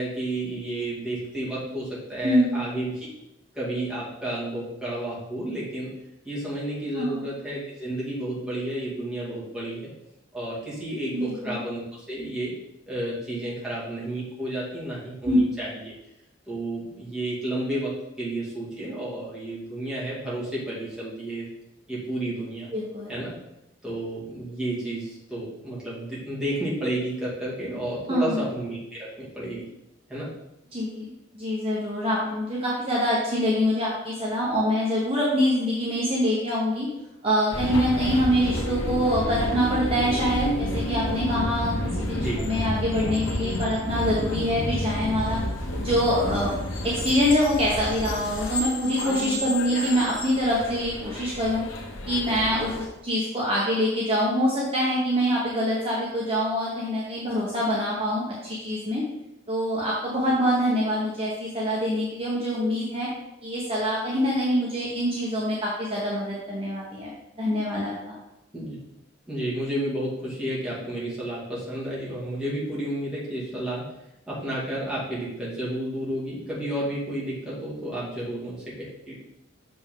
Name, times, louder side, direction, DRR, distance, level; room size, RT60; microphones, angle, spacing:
voice 1, 0.0-3.1 3.5-5.9 6.2-9.9 10.3-12.5 12.9-15.9 16.5-21.5 21.9-22.7 23.1-23.3 23.8-29.6 30.1-30.3 42.1-42.5 68.5-68.8 69.3-73.9 74.3-79.1, right 1 dB, 5° right, -8 dB, 2.2 m, -31 dB
voice 2, 2.2-2.6 6.9-7.2 11.1-11.6 15.2-15.4 22.7-23.1 28.1-28.4 30.7-36.9 37.2-41.7 42.1-45.4 45.8-51.6 52.1-58.3 58.6-59.0 59.5-63.1 63.4-67.1 67.4-68.2, equal, 30° right, -6 dB, 1.3 m, -25 dB
sound 1, 37.5-52.9, left 1 dB, 80° left, 1.2 m, -30 dB
6.4 x 5.3 x 3.8 m, 0.89 s
head